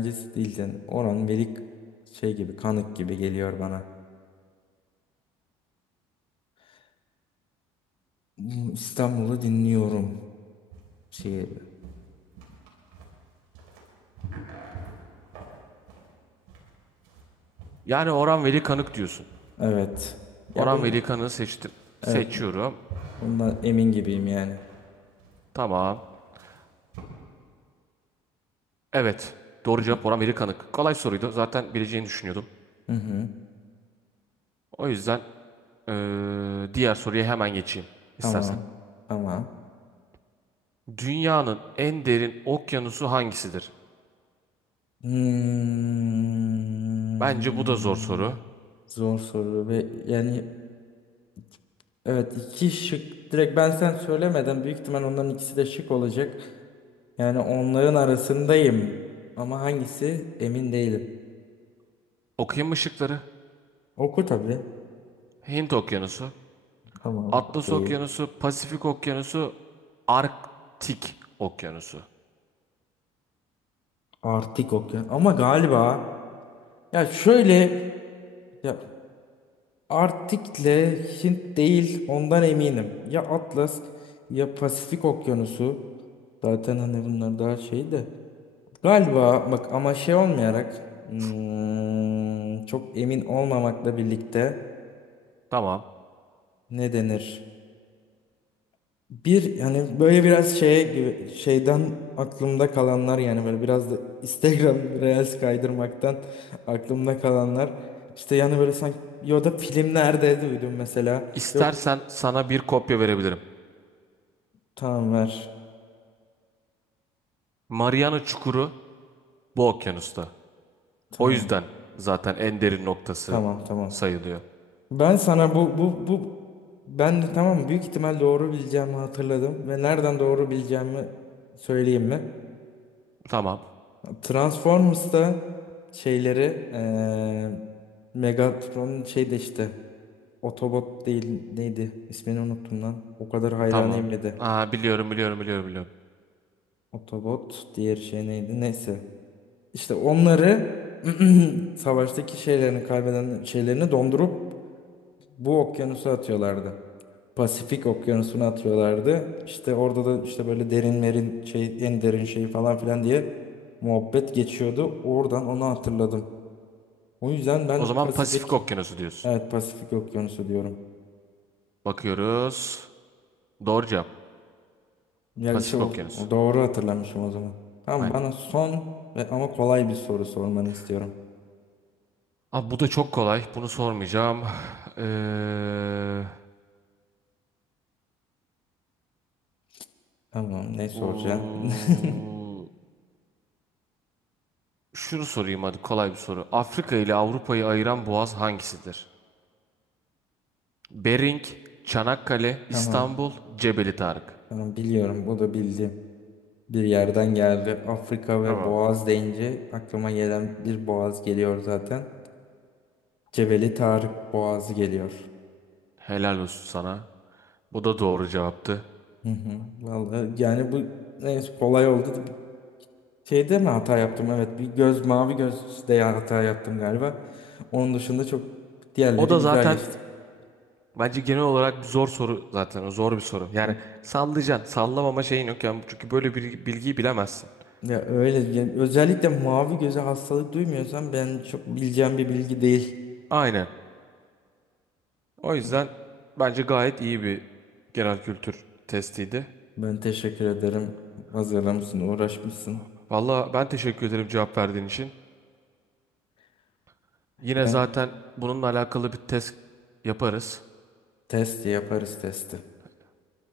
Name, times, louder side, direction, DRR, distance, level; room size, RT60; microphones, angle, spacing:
voice 1, 0.0-1.5 2.2-3.8 8.4-10.2 11.1-11.6 19.6-20.1 20.6-21.0 22.0-22.2 23.2-24.6 32.9-33.3 38.2-38.6 39.1-39.5 45.0-48.3 49.0-50.5 52.0-53.0 53.3-56.5 57.2-58.9 59.4-61.0 64.0-64.6 67.0-67.3 67.7-67.9 74.2-76.0 76.9-77.8 78.6-78.8 79.9-83.8 84.3-85.8 86.4-88.1 88.8-90.7 91.1-94.6 96.7-97.4 99.2-107.8 108.3-111.3 111.5-111.7 114.8-115.5 121.1-121.5 123.3-123.9 124.9-126.3 126.9-131.1 131.6-132.2 134.0-135.4 135.9-137.6 138.1-139.7 140.4-143.0 143.3-144.3 147.1-149.0 149.7-150.7 151.0-154.4 155.4-156.7 157.4-163.3 163.8-166.2 167.2-168.4 169.2-170.7 175.4-177.5 177.9-181.1 190.3-192.2 202.7-203.0 204.5-205.9 206.7-212.1 213.3-215.2 219.2-220.9 221.2-222.3 223.3-228.4 228.9-229.8 233.6-233.7 237.8-242.9 245.6-245.7 249.8-250.9 251.3-252.8 257.6-257.8 261.3-262.6, left 8 dB, 45° left, 11 dB, 0.9 m, -24 dB
sound 1, 10.7-27.0, right 4 dB, 85° right, 3.4 m, -44 dB
voice 2, 17.9-19.2 20.5-21.7 22.0-22.8 25.5-26.0 26.4-26.5 28.9-29.3 29.6-32.4 34.8-35.2 35.9-37.8 38.2-38.6 40.9-43.7 47.2-48.4 62.4-63.2 65.4-66.3 67.3-69.5 70.1-70.3 70.8-71.1 71.4-72.0 91.2-91.3 95.5-95.8 111.4-113.4 117.7-118.7 119.6-120.3 121.2-121.7 122.0-123.4 123.9-124.4 133.2-133.6 143.7-144.0 144.4-145.9 167.8-169.3 171.8-172.9 173.6-174.0 175.5-176.2 178.0-178.2 180.7-180.8 182.5-186.4 190.9-192.7 194.9-199.0 200.9-201.6 201.8-204.2 208.4-208.7 216.0-217.0 217.7-218.8 229.2-229.8 231.0-237.4 243.3-243.7 245.4-245.9 246.4-247.4 247.9-248.6 248.9-249.5 252.7-252.8 253.1-255.1 257.4-258.1 258.4-259.5 260.0-260.6, right 5 dB, 25° right, 18 dB, 0.4 m, -26 dB
29.0 x 12.0 x 3.2 m, 2.1 s
supercardioid pair, 95°, 12 cm